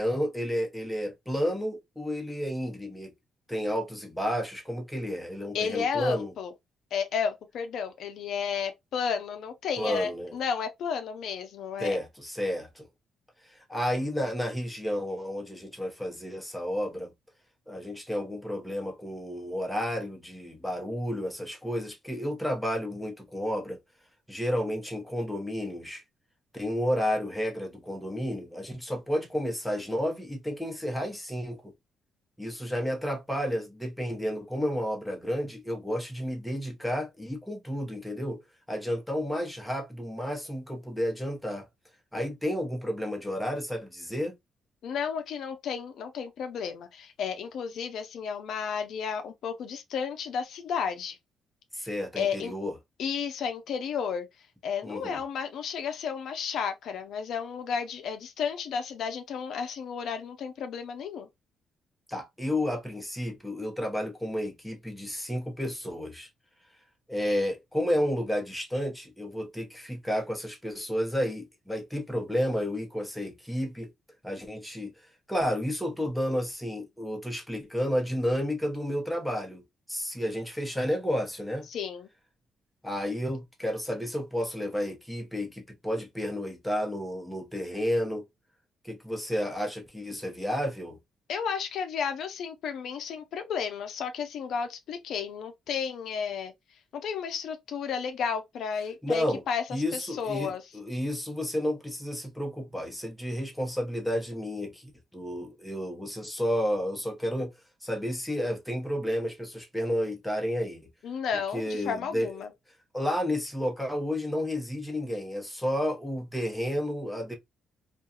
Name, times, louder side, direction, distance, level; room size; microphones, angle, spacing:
voice 1, 0.0-3.1 3.5-6.3 9.8-10.4 11.8-12.9 13.4-17.1 17.7-23.8 24.3-26.0 26.5-31.7 32.4-38.4 38.7-41.7 42.1-44.3 51.7-52.7 54.8-55.2 62.1-66.3 67.1-73.9 74.2-74.9 75.3-79.6 79.9-81.7 82.8-88.2 88.8-91.0 99.0-99.4 99.7-107.5 107.8-110.8 111.3-112.4 112.9-117.4, equal, 5° left, 0.8 m, -31 dB
voice 2, 5.5-6.5 6.9-12.0 44.8-51.2 51.8-51.9 52.2-52.5 53.0-54.3 54.6-61.3 81.7-82.1 91.3-96.5 97.0-100.6 111.0-112.5, left 6 dB, 70° left, 0.4 m, -32 dB
2.4 x 2.3 x 2.7 m
cardioid pair, 90°, 0 cm